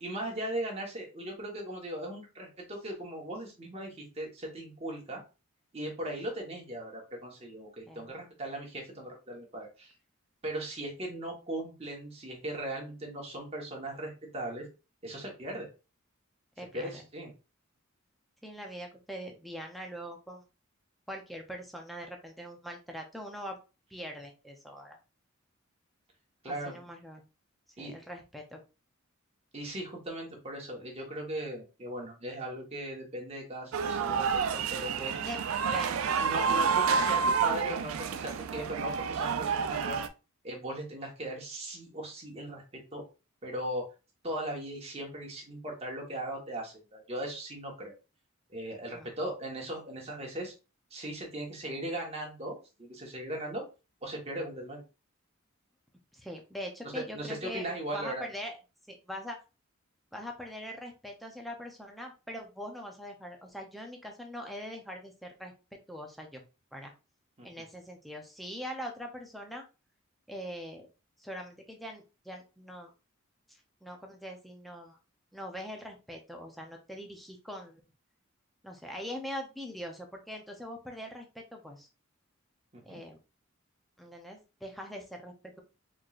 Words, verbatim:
Y más allá de ganarse, yo creo que, como te digo, es un respeto que, como vos misma dijiste, se te inculca y de por ahí lo tenés ya, ¿verdad? Preconcebido. Ok, tengo que respetarle a mi jefe, tengo que respetarle a mi padre. Pero si es que no cumplen, si es que realmente no son personas respetables, eso se pierde. Se, se pierde, pierde, sí. Sí, en la vida cotidiana, luego con cualquier persona, de repente un maltrato, uno va, pierde eso ahora. Claro. Así nomás lo, sí, y, el respeto. Y sí, justamente por eso, yo creo que, que bueno, es algo que depende de cada situación. Eh, vos le tengas que dar sí o sí el respeto, pero toda la vida y siempre, y sin importar lo que haga o te hace, ¿verdad? Yo eso sí no creo. Eh, el respeto en, eso, en esas veces sí se tiene que seguir ganando, se tiene que seguir ganando o se pierde completamente. Sí, de hecho no sé, que yo no creo que igual, vas a perder, sí, vas a, vas a perder el respeto hacia la persona, pero vos no vas a dejar, o sea, yo en mi caso no he de dejar de ser respetuosa yo, ¿verdad? Uh-huh. En ese sentido, sí a la otra persona, eh, solamente que ya, ya no, no, ¿cómo te decís? No, no ves el respeto, o sea, no te dirigís con, no sé, ahí es medio vidrioso, porque entonces vos perdés el respeto, pues, uh-huh. eh, ¿entendés? Dejas de ser respetuoso.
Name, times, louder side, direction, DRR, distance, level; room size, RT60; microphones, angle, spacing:
voice 1, 0.0-5.2 5.7-9.9 10.4-14.7 15.0-15.7 16.6-17.3 26.4-26.8 27.8-27.9 29.5-35.1 35.9-40.0 40.4-43.0 43.4-43.8 44.2-47.9 48.5-50.5 50.9-53.6 54.0-54.8 56.9-58.3 67.4-67.6 82.7-83.0, right 1 dB, 30° right, 0 dB, 1.2 m, -38 dB
voice 2, 7.9-8.2 16.6-17.1 18.4-20.5 21.1-23.6 23.9-25.0 26.4-27.3 27.8-28.6 35.2-35.4 35.7-36.4 48.9-49.1 56.1-58.6 58.9-59.4 60.1-65.5 65.9-66.4 66.7-66.9 67.4-69.6 70.3-70.9 71.2-72.9 73.5-75.0 75.3-77.8 78.6-81.9 82.8-83.2 84.0-85.6, equal, ahead, 1 dB, 0.6 m, -42 dB
sound 1, 33.7-40.1, right 6 dB, 90° right, 0.4 m, -29 dB
4.2 x 3.1 x 2.4 m, 0.31 s
head